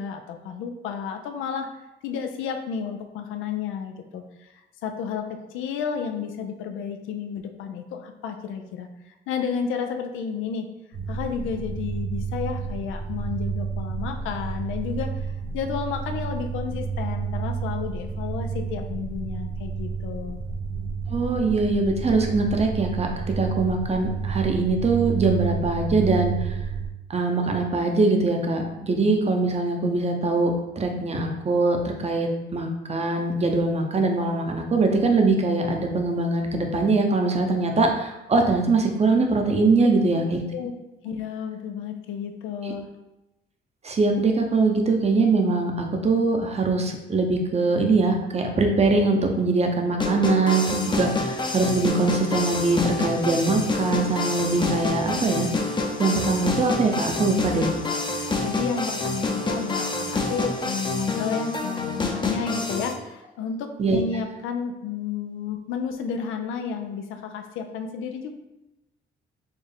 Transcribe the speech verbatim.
atau kan lupa, atau malah tidak siap nih untuk makanannya gitu. Satu hal kecil yang bisa diperbaiki minggu depan itu apa kira-kira? Nah, dengan cara seperti ini nih, Kakak juga jadi bisa ya kayak menjaga pola makan dan juga jadwal makan yang lebih konsisten karena selalu dievaluasi tiap minggunya kayak gitu. Oh, iya iya, berarti harus nge-track ya, Kak, ketika aku makan hari ini tuh jam berapa aja dan, eee, makan apa aja gitu ya, Kak. Jadi kalau misalnya aku bisa tahu track-nya aku terkait makan, jadwal makan dan pola makan aku, berarti kan lebih kayak ada pengembangan ke depannya ya kalau misalnya ternyata, oh ternyata masih kurang nih proteinnya gitu ya, kayak gitu. Iya, betul banget kayak gitu. Siap deh Kak kalau gitu kayaknya memang aku tuh harus lebih ke ini ya, kayak preparing untuk menyediakan makanan, terus juga harus lebih konsisten lagi terkait jam makan, sama lebih kayak apa ya, yang pertama itu apa ya Kak? Aku lupa deh. Jadi yang pertama itu adalah aku mengontrol yang sebenarnya gitu ya, untuk Iya iya. menyiapkan, mmm, menu sederhana yang bisa Kakak siapkan sendiri juga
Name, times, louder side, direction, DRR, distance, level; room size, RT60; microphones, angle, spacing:
voice 1, 0.0-1.7 2.0-4.5 4.8-8.9 9.3-10.7 11.1-20.4 39.8-39.9 40.5-40.7 41.0-42.9 58.1-68.3, left 6 dB, 90° left, 5 dB, 0.5 m, -31 dB
sound 1, 10.9-26.9, right 5 dB, 70° right, 1.4 m, -30 dB
voice 2, 21.1-23.1 23.4-26.6 27.1-40.4 43.8-55.5 56.0-57.7 63.8-64.0, right 3 dB, 30° right, 3 dB, 0.7 m, -22 dB
sound 2, 50.0-62.9, left 2 dB, 25° left, 0.6 m, -27 dB
4.4 x 2.5 x 3.4 m, 0.97 s
cardioid pair, 90°, 20 cm